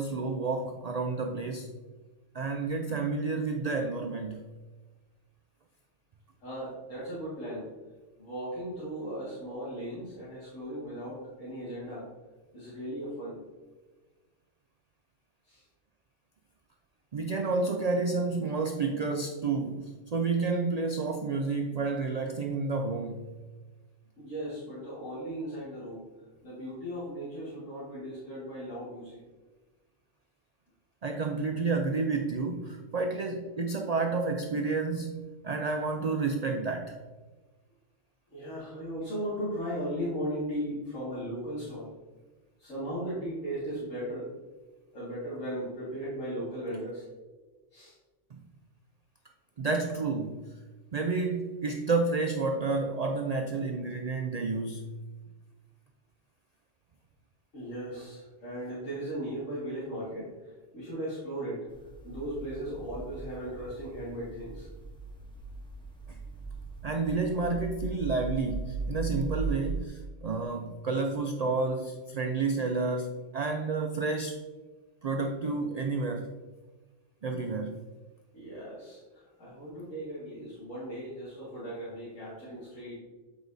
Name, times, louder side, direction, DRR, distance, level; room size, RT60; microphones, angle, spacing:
voice 1, 0.0-1.7 2.3-4.4 17.1-23.3 31.0-37.0 48.3-48.4 49.6-50.6 50.9-54.9 66.1-66.2 66.8-74.4 75.0-76.3 77.2-77.8, right 3 dB, 80° right, 4 dB, 0.3 m, -30 dB
voice 2, 6.4-7.7 8.2-12.1 12.5-13.4 15.4-15.6 24.2-26.0 26.4-29.2 38.3-41.9 42.6-44.3 44.9-47.0 47.7-48.0 57.5-64.7 78.3-83.0, equal, 90° left, -11 dB, 2.4 m, -37 dB
sound 1, 61.7-69.9, right 4 dB, 5° left, 0.7 m, -38 dB
8.0 x 4.8 x 2.6 m, 1.3 s
omnidirectional pair, 1.3 m